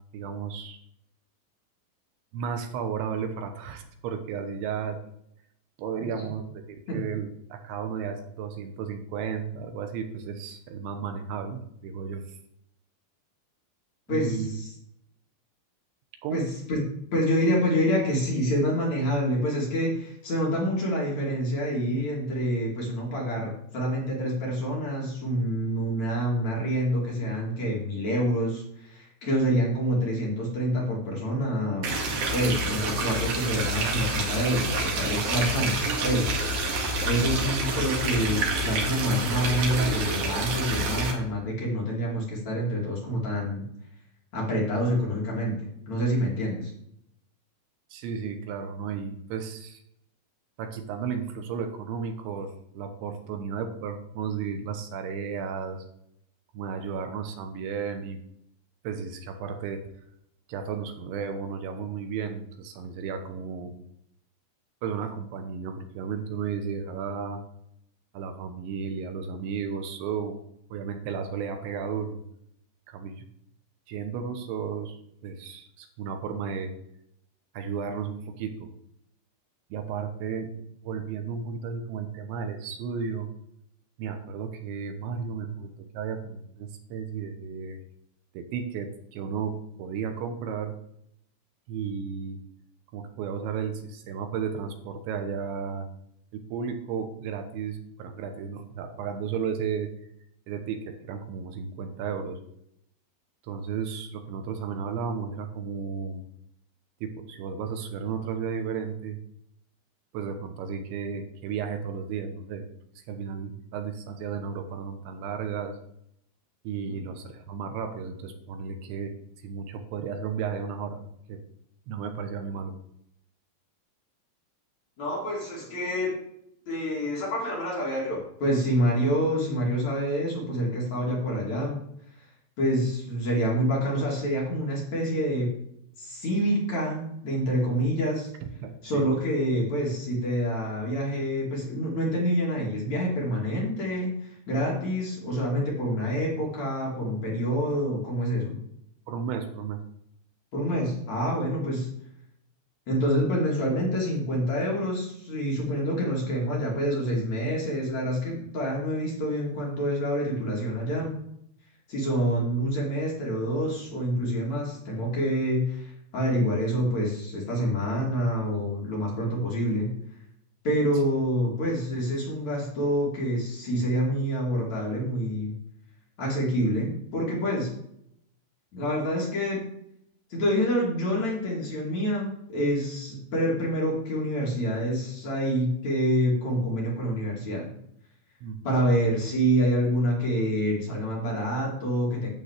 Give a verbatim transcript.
digamos, más favorable para todos, porque así ya podríamos decir que a cada uno ya es doscientos cincuenta, algo así, pues es el más manejable, digo yo. Y, Pues, ¿cómo? pues, pues, pues yo diría, pues yo diría que sí, sí es más manejable. Pues es que se nota mucho la diferencia ahí entre, pues uno pagar solamente tres personas, un, una, un arriendo que sean que mil euros, que eso serían como trescientos treinta por persona, pues unos cuartos que serían como ochenta euros. O sea, es bastante, pues. Eso sí creo que da como más margen a los gastos y demás, además de que no tendríamos que estar entre todos como tan apretados económicamente. No sé si me entiendes. Sí, sí, claro, ¿no? Y pues, o sea, quitándole incluso lo económico, la oportunidad de podernos dividir las tareas, como de ayudarnos también, y pues es que aparte ya todos nos conocemos, nos llevamos muy bien, entonces también sería como, pues una compañía, porque obviamente uno dice dejar a, a la familia, a los amigos, todo, obviamente la soledad pega duro, en cambio, yéndonos todos, pues es como una forma de ayudarnos un poquito. Y aparte, volviendo un poquito así como el tema del estudio, me acuerdo que Mario me comentó que había como una especie de, de ticket que uno podía comprar y como que podía usar el sistema pues de transporte allá, el público gratis, bueno, gratis no, o sea, pagando solo ese, ese ticket, que eran como cincuenta euros. Entonces, lo que nosotros también hablábamos era como, tipo, si vos vas a estudiar en otra ciudad diferente, pues de pronto así que, que viaje todos los días, no sé, porque es que al final las distancias en Europa no son tan largas y los trenes son más rápidos, entonces ponle que si mucho podría ser un viaje de una hora, que no me pareció a mí malo. No, pues es que eh, esa parte no me la sabía yo. Pues si Mario, si Mario sabe de eso, pues el que ha estado ya por allá, pues sería muy bacano, o sea, sería como una especie de cívica, de entre comillas, solo Sí. que pues si te da viaje, pues no, no entendí bien ahí, ¿es viaje permanente, gratis o solamente por una época, por un periodo? ¿Cómo es eso? Por un mes, por un mes. ¿Por un mes? Ah, bueno, pues entonces pues mensualmente cincuenta euros y suponiendo que nos quedemos allá pues esos seis meses, la verdad es que todavía no he visto bien cuánto es la hora de titulación allá, si son un semestre o dos o inclusive más, tengo que averiguar eso pues esta semana o lo más pronto posible. Pero pues ese es un gasto que sí sería muy abordable, muy asequible, porque pues la verdad es que, si te digo, yo yo la intención mía es ver primero qué universidades hay que con convenio con la universidad, Ujú. para ver si hay alguna que salga más barato, que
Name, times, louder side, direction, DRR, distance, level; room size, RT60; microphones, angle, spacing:
voice 1, 0.1-0.8 2.3-5.0 5.8-12.4 14.1-14.5 16.2-16.4 47.9-49.8 50.6-55.8 56.5-58.2 58.8-59.8 60.5-63.7 64.8-67.4 68.1-70.4 70.7-72.2 72.9-73.3 73.9-76.7 77.5-78.7 79.7-80.5 80.8-83.3 84.0-87.8 88.3-90.7 91.7-92.4 92.9-95.9 96.3-99.9 100.5-102.4 103.4-106.2 107.0-109.2 110.1-112.7 113.0-115.8 116.6-121.0 121.3-121.4 121.9-122.7 138.4-139.0 149.1-149.8 188.4-188.8, right 6 dB, 75° right, 6 dB, 3.2 m, -33 dB
voice 2, 14.1-14.7 16.3-16.9 17.1-31.9 32.3-43.6 44.3-46.7 116.9-117.1 125.0-126.2 126.7-131.8 132.6-135.5 136.0-138.3 138.8-148.6 150.5-151.9 152.9-161.2 161.9-169.9 170.6-175.5 176.2-177.7 178.7-179.6 180.3-187.7 188.6-192.3, equal, 45° left, -3 dB, 3.2 m, -27 dB
sound 1, 31.8-41.1, right 2 dB, 50° right, 2.8 m, -28 dB
12.0 x 4.6 x 8.1 m, 0.74 s
omnidirectional pair, 5.5 m